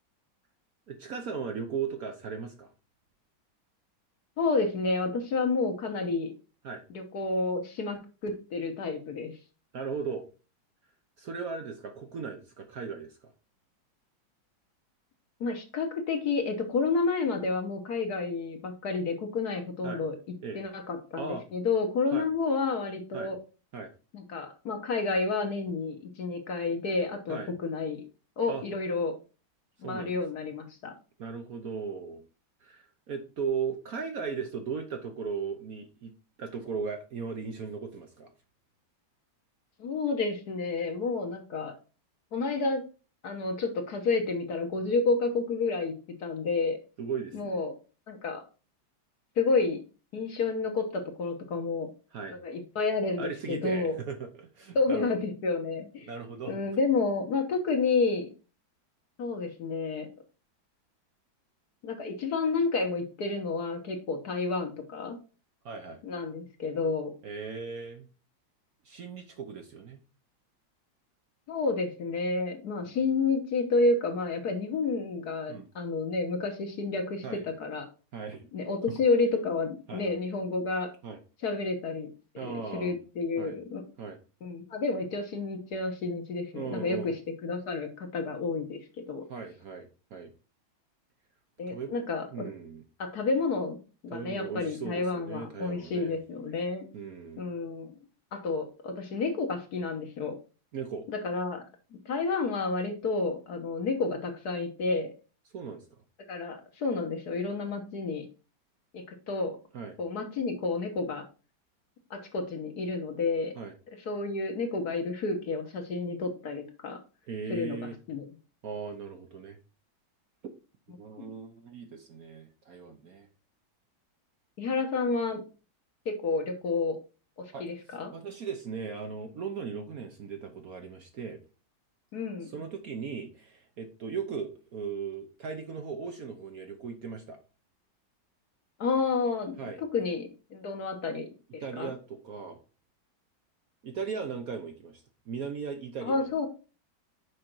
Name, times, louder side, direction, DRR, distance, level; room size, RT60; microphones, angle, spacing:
voice 1, 0.9-2.7 6.6-6.8 9.7-10.3 11.2-13.3 19.8-20.0 20.4-20.6 21.2-21.4 22.1-22.3 23.1-23.3 23.7-23.9 27.3-27.5 28.5-28.6 29.8-30.2 31.2-32.2 32.6-38.3 47.0-47.6 52.1-52.4 53.2-55.2 56.1-56.6 65.6-66.0 67.2-68.1 68.8-70.0 72.9-73.0 75.5-75.7 77.2-77.4 78.1-78.4 78.9-79.0 79.9-80.0 81.0-81.2 82.4-83.0 83.4-83.6 84.0-84.2 86.5-87.1 89.3-90.3 91.7-92.0 92.3-92.8 94.1-96.2 96.9-97.5 100.7-101.1 105.5-106.0 109.7-110.0 113.5-113.7 117.3-118.0 118.6-119.6 120.9-123.3 127.5-131.4 132.4-137.4 139.6-139.8 141.6-142.6 143.8-146.5, right 6 dB, 55° right, 5 dB, 1.1 m, -37 dB
voice 2, 4.4-6.3 6.9-9.3 15.4-20.2 20.5-23.4 24.1-28.0 28.4-29.1 29.8-30.9 39.8-41.7 42.3-42.8 43.2-45.9 46.2-46.8 47.3-47.7 48.1-48.4 49.4-49.8 50.1-51.9 52.4-53.9 54.7-56.1 56.5-58.3 59.2-60.1 61.8-65.2 66.0-67.1 71.5-77.9 78.5-80.9 81.4-82.1 82.7-83.8 84.4-87.1 87.4-89.2 91.6-92.4 93.0-93.8 94.0-96.9 97.4-98.0 98.3-100.4 101.1-101.7 101.9-105.1 106.3-108.3 108.9-109.5 110.0-111.2 112.1-113.5 114.1-117.0 117.5-118.2 124.6-125.4 126.0-127.0 127.6-128.1 132.1-132.5 138.8-139.6 139.9-141.9 146.0-146.5, left 3 dB, 55° left, 5 dB, 1.5 m, -30 dB
6.5 x 5.0 x 4.5 m, 0.34 s
omnidirectional pair, 2.2 m